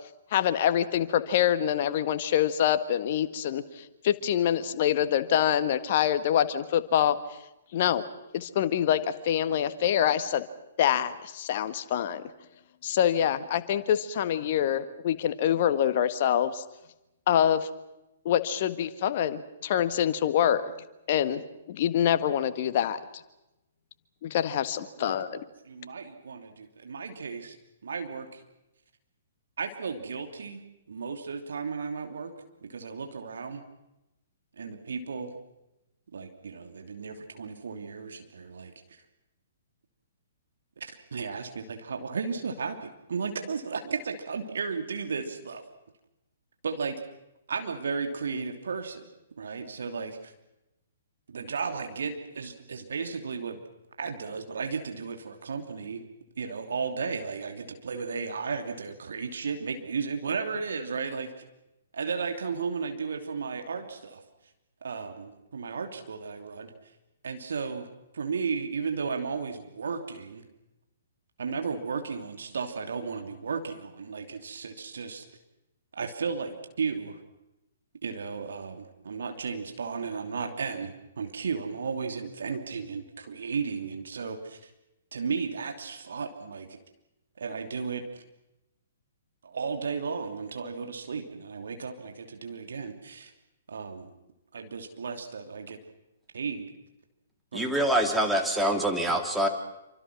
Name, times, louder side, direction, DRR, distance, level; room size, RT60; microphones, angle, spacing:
voice 1, 0.3-7.2 7.7-8.0 8.3-10.5 10.8-12.2 12.8-16.6 17.3-17.7 18.3-20.7 21.1-23.0 24.2-25.4, left 10 dB, 45° left, 12 dB, 1.7 m, -25 dB
voice 2, 24.8-25.4 25.7-27.6 27.8-28.4 29.6-30.6 30.9-32.3 32.6-33.6 34.6-35.3 36.1-38.7 40.8-45.6 46.6-47.0 47.5-49.0 49.4-50.3 51.3-53.6 54.0-56.1 56.4-61.3 61.9-64.2 64.8-66.7 67.2-67.9 68.1-70.4 71.4-75.2 75.9-77.2 78.0-84.7 85.1-86.7 87.4-88.0 89.4-93.3 93.7-94.1 94.5-95.8 96.3-96.7 97.5-97.8, right 5 dB, 60° right, 5 dB, 3.0 m, -34 dB
voice 3, 97.5-99.5, right 1 dB, 5° right, 2 dB, 3.0 m, -25 dB
27.5 x 25.0 x 6.2 m, 0.94 s
figure-of-eight pair, 120°, 0 cm